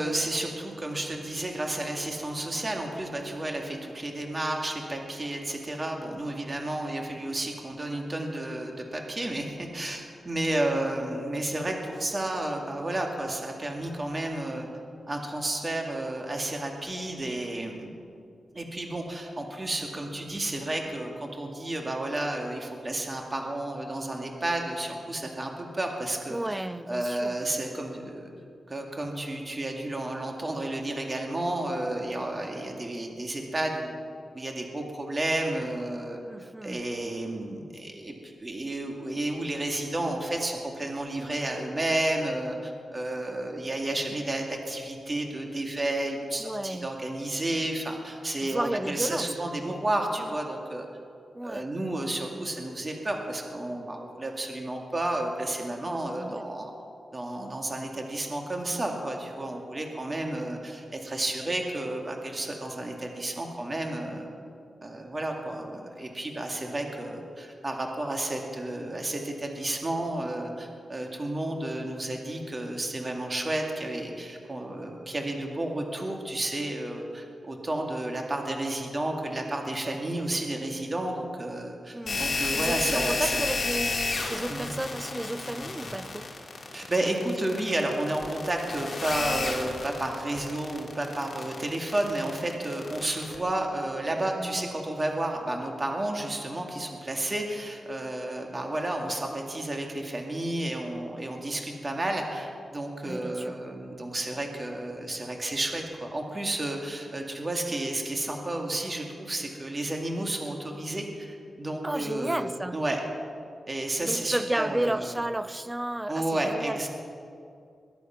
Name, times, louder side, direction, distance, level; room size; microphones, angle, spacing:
voice 1, 0.0-14.7 15.1-17.9 18.5-26.6 26.9-28.3 28.7-34.0 34.3-36.2 36.6-50.9 51.4-56.7 57.1-64.3 64.8-83.5 84.5-84.7 86.7-113.0 113.7-115.1 116.1-116.9, right 1 dB, 30° right, 2.2 m, -31 dB
voice 2, 26.3-27.4 36.3-36.8 46.4-46.9 48.4-49.5 50.2-50.3 51.3-51.7 55.8-56.5 81.9-82.3 82.5-84.0 84.3-86.3 87.2-87.4 94.4-94.7 103.0-103.6 111.8-112.8 114.0-116.9, right 1 dB, 15° right, 0.5 m, -33 dB
sound 1, 82.1-93.4, left 3 dB, 50° left, 2.7 m, -32 dB
21.5 x 10.5 x 5.9 m
wide cardioid pair, 90°, 0 cm